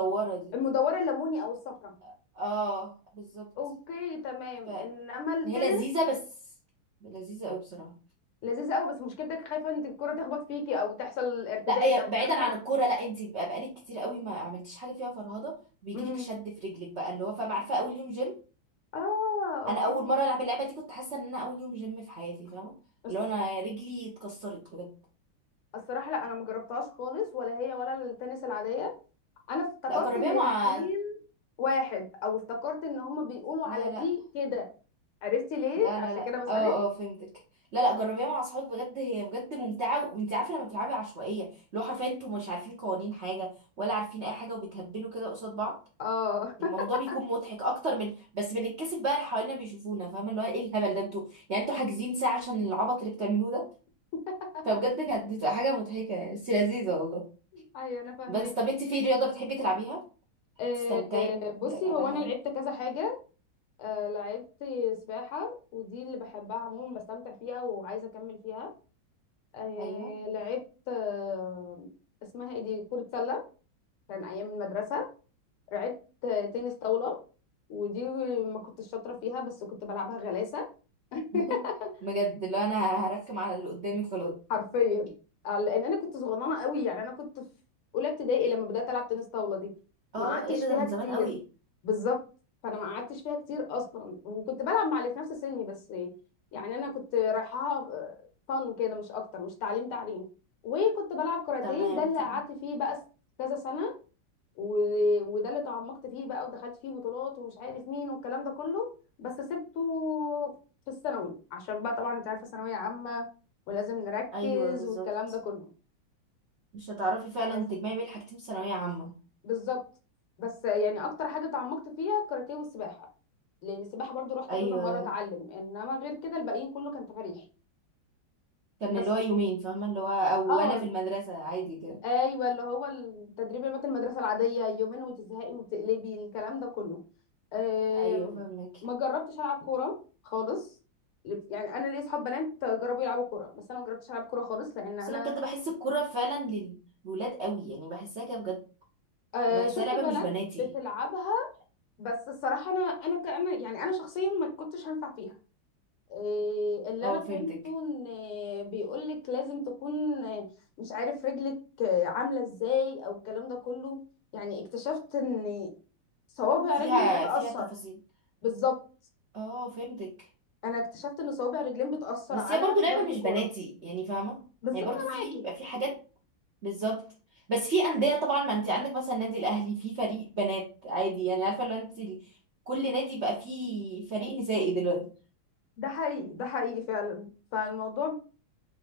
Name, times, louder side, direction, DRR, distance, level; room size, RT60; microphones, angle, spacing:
voice 1, 0.0-0.5 2.0-3.5 4.6-4.9 5.4-6.2 7.0-7.9 11.7-18.4 19.6-22.7 23.1-24.9 29.9-30.8 33.7-34.0 35.8-37.3 37.7-45.8 46.6-53.7 54.6-57.2 58.3-60.0 60.9-62.3 69.8-70.1 82.0-84.4 90.1-91.4 101.6-102.1 114.3-115.1 116.7-119.1 124.5-125.1 128.8-132.0 137.9-138.7 145.1-146.8 147.0-148.6 149.5-150.7 157.0-157.6 166.8-167.5 167.8-167.9 169.3-170.1 172.3-174.4 174.7-176.0 176.6-177.0 177.5-182.2 182.7-185.1, right 1 dB, 70° right, -1 dB, 0.6 m, -31 dB
voice 2, 0.5-1.9 3.6-5.9 8.4-12.5 15.9-16.3 18.9-20.0 23.0-23.1 25.7-28.9 29.5-31.2 31.6-34.7 35.2-36.7 46.0-47.2 54.1-54.7 57.5-58.5 60.6-63.2 63.8-68.7 69.5-71.9 72.3-73.4 74.1-75.1 75.7-75.9 76.2-77.2 77.7-80.7 81.1-81.9 84.5-85.1 85.4-87.4 87.9-89.7 90.2-91.3 91.8-92.2 92.6-96.1 96.5-98.2 98.5-100.3 100.6-103.0 103.4-104.0 104.6-108.9 109.2-110.5 111.0-113.3 113.7-115.7 117.5-117.6 119.4-119.8 120.4-123.1 123.6-127.4 130.5-130.8 132.0-137.0 137.5-138.4 138.8-140.0 140.2-140.7 141.2-145.3 149.3-150.3 150.6-151.5 152.0-155.3 156.1-160.5 160.8-164.0 164.3-165.7 166.4-167.7 168.4-168.8 170.6-173.5 174.6-175.5 185.8-188.1, left 5 dB, 85° left, 3 dB, 1.9 m, -32 dB
5.0 x 2.4 x 3.3 m, 0.35 s
omnidirectional pair, 2.3 m